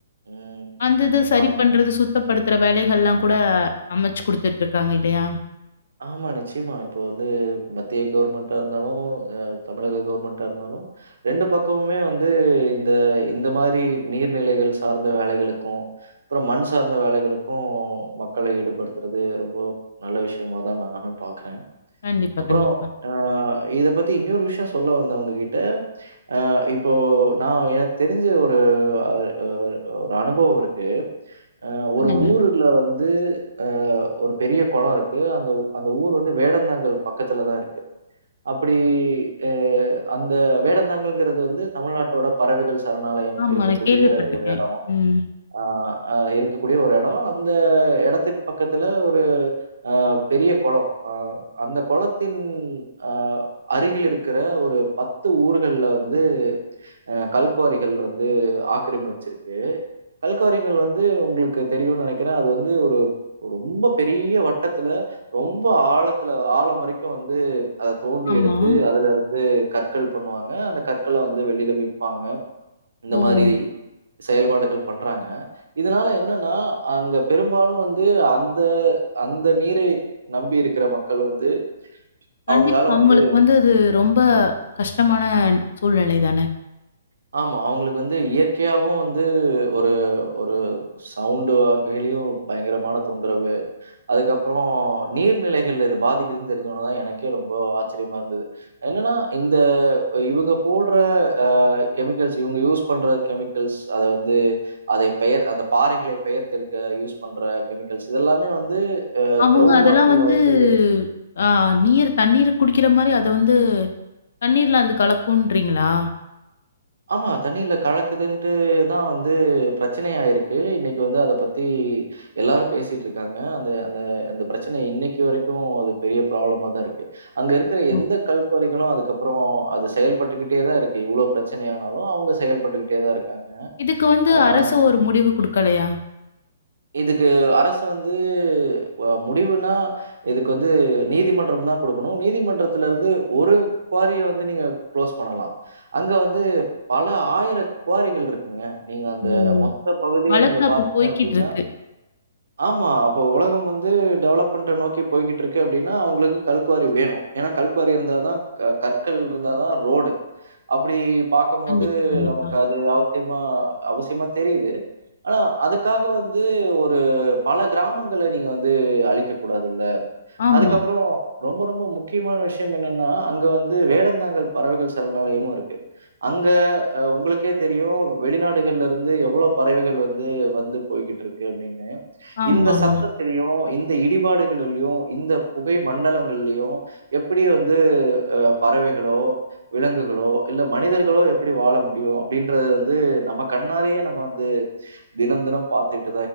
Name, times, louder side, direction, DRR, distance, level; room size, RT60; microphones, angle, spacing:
voice 1, 0.3-0.8 1.3-1.7 6.0-10.8 11.2-15.8 16.3-19.7 20.0-21.6 22.5-22.8 23.0-31.1 31.6-37.7 38.5-44.8 45.5-49.5 49.8-56.6 56.8-59.8 60.2-63.1 63.4-65.0 65.3-72.4 73.0-73.6 74.2-75.4 75.8-80.0 80.3-81.6 82.5-83.4 87.3-93.6 94.1-98.4 98.8-104.6 104.9-110.7 117.1-133.7 134.3-134.8 136.9-145.5 145.9-146.6 146.9-151.5 152.6-160.1 160.7-164.8 165.2-170.0 170.5-175.6 176.2-186.8 187.1-189.4 189.7-196.3, right 3 dB, 85° right, 2 dB, 0.6 m, -21 dB
voice 2, 0.8-5.4 22.0-22.7 32.0-32.3 43.4-44.1 44.5-44.6 44.9-45.2 68.3-68.8 73.1-73.5 82.5-84.5 84.8-86.5 109.4-111.1 111.4-113.9 114.4-116.1 127.9-128.0 133.8-136.0 149.2-149.7 150.3-151.6 161.7-162.5 170.4-170.8 182.4-183.0, left 5 dB, 70° left, 7 dB, 0.3 m, -18 dB
3.3 x 2.3 x 2.6 m, 0.94 s
hypercardioid pair, 145°, 0 cm